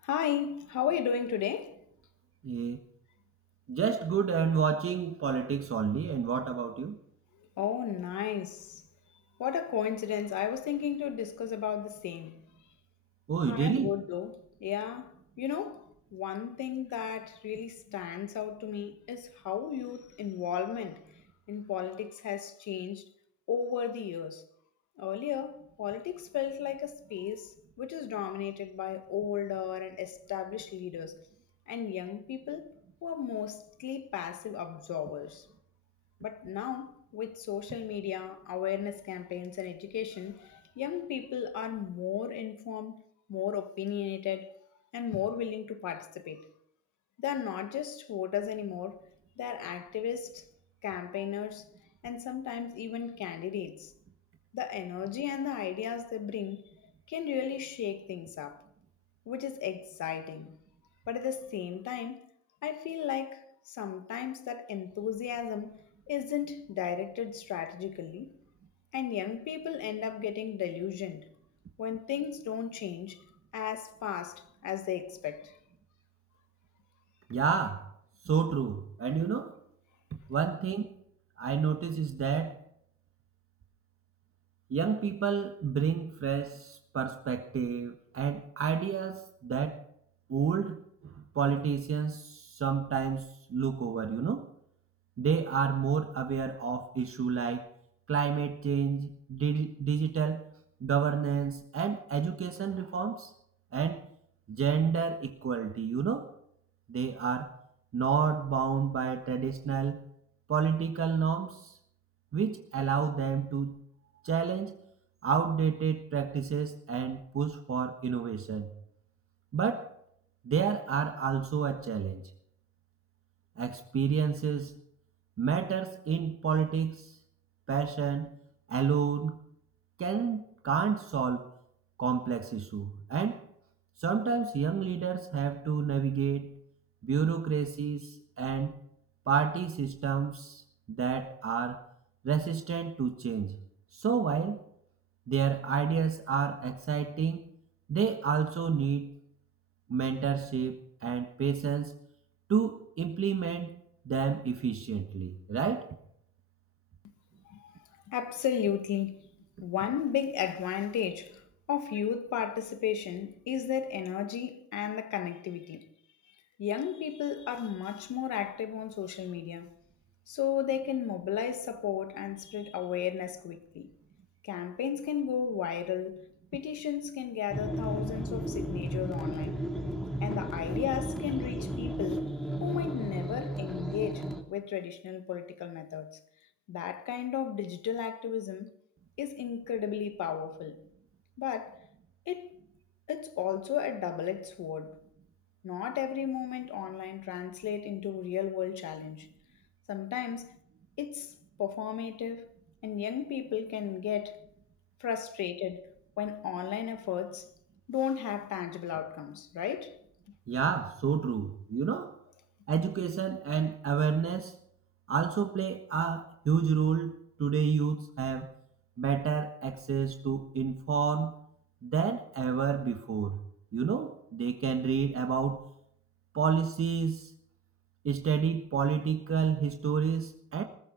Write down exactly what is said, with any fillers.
Hi, how are you doing today? Eh, just good and watching politics only. And what about you? Oh, nice. What a coincidence. I was thinking to discuss about the same. Oh, I am really? good though. Yeah. You know, one thing that really stands out to me is how youth involvement in politics has changed over the years. Earlier, politics felt like a space which is dominated by older and established leaders and young people who are mostly passive observers. But now, with social media, awareness campaigns, and education, young people are more informed, more opinionated, and more willing to participate. They are not just voters anymore, they are activists, campaigners, and sometimes even candidates. The energy and the ideas they bring can really shake things up, which is exciting. But at the same time, I feel like sometimes that enthusiasm isn't directed strategically, and young people end up getting delusioned when things don't change as fast as they expect. Yeah, so true. And you know, one thing I notice is that young people bring fresh perspective and ideas that old politicians sometimes look over, you know. They are more aware of issues like climate change, di- digital governance, and education reforms and gender equality. You know, they are not bound by traditional political norms, which allow them to challenge outdated practices and push for innovation. But there are also a challenge. Experiences matters in politics. Passion alone can can't solve complex issue, and sometimes young leaders have to navigate bureaucracies and party systems that are resistant to change. So while their ideas are exciting, they also need mentorship and patience to implement them efficiently, right? Absolutely. One big advantage of youth participation is their energy and the connectivity. Young people are much more active on social media, so they can mobilize support and spread awareness quickly. Campaigns can go viral, petitions can gather thousands of signatures online, and the ideas can reach people who might never engage with traditional political methods. That kind of digital activism is incredibly powerful, but it it's also a double-edged sword. Not every moment online translate into real world challenge. Sometimes it's performative and young people can get frustrated when online efforts don't have tangible outcomes, right? Yeah, so true. You know, education and awareness also play a huge role. Today, youths have better access to inform than ever before. You know, they can read about policies, study political histories, and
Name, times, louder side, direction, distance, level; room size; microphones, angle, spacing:
voice 1, 0.0-1.7 7.6-8.8 9.4-12.5 13.5-15.8 16.1-21.0 21.5-23.1 23.5-24.4 25.0-27.5 27.8-31.2 31.7-32.7 33.0-35.5 36.2-43.0 43.3-44.5 44.9-46.5 47.2-49.0 49.4-50.4 50.8-51.7 52.0-53.9 54.5-56.6 57.1-58.6 59.3-60.6 61.1-62.3 62.6-65.8 66.1-68.3 68.9-71.2 71.8-73.2 73.5-75.5 157.5-157.7 158.1-159.2 159.6-161.4 161.7-165.8 166.6-169.7 170.3-173.9 174.4-176.2 176.5-179.7 180.2-182.3 182.6-186.2 186.7-188.7 189.2-190.8 191.4-191.8 192.3-192.5 193.1-195.0 195.6-199.3 199.9-200.6 201.0-201.3 201.6-202.4 202.8-204.4 205.0-205.9 206.2-207.5 207.9-210.0, left 9 dB, 80° left, 1.7 m, -34 dB
voice 2, 2.4-2.8 3.7-7.0 13.3-13.9 77.3-77.9 78.2-79.5 80.3-80.9 81.4-82.5 84.7-89.8 90.3-90.8 91.0-94.5 95.2-97.7 98.1-100.4 100.8-103.3 103.7-104.0 104.5-106.3 106.9-107.6 107.9-110.0 110.5-111.8 112.3-113.8 114.2-114.8 115.2-118.7 119.5-119.9 120.4-122.2 123.6-124.7 125.4-127.2 127.7-128.3 128.7-129.4 130.0-131.5 132.0-133.4 134.0-136.5 137.0-138.7 139.3-140.6 140.9-141.8 142.2-143.5 143.9-144.6 145.3-147.4 147.9-149.1 149.9-150.7 151.0-151.9 152.5-153.7 154.0-155.9 210.5-212.2 212.7-214.5 215.1-217.1 217.4-218.5 219.0-221.3 221.8-223.4 223.7-225.6 226.3-227.3 228.0-230.6, right 7 dB, 45° right, 1.5 m, -30 dB
sound 1, 177.5-184.4, right 1 dB, ahead, 2.9 m, -34 dB
20.5 x 15.0 x 4.0 m
cardioid pair, 90°, 30 cm